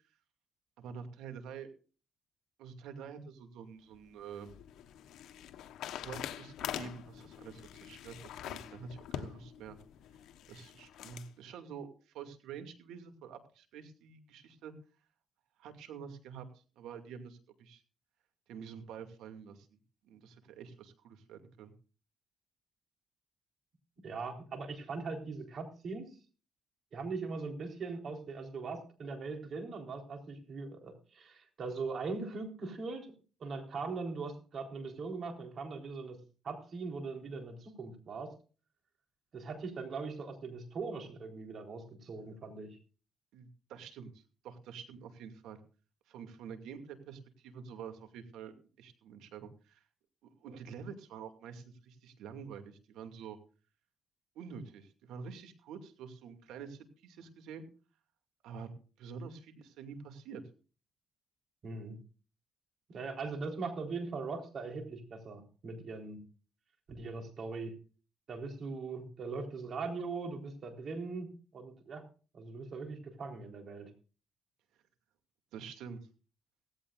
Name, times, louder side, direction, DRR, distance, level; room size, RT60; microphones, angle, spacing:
voice 1, 0.8-1.7 2.6-4.6 6.0-8.2 8.4-9.8 10.5-14.7 15.6-17.8 18.5-19.7 20.0-21.7 43.3-45.6 46.1-48.5 48.8-49.8 50.4-53.4 54.4-57.6 58.4-60.4 75.5-76.1, right 6 dB, 90° right, 7 dB, 2.3 m, -47 dB
sound 1, 3.9-11.3, left 10 dB, 85° left, 1.1 m, -45 dB
voice 2, 24.0-26.1 26.9-33.1 33.4-38.3 39.3-42.8 61.6-62.0 62.9-66.2 66.9-67.7 68.3-72.1 72.3-73.9, right 4 dB, 55° right, 4 dB, 3.9 m, -40 dB
17.5 x 16.0 x 2.5 m, 0.36 s
cardioid pair, 90°, 0 cm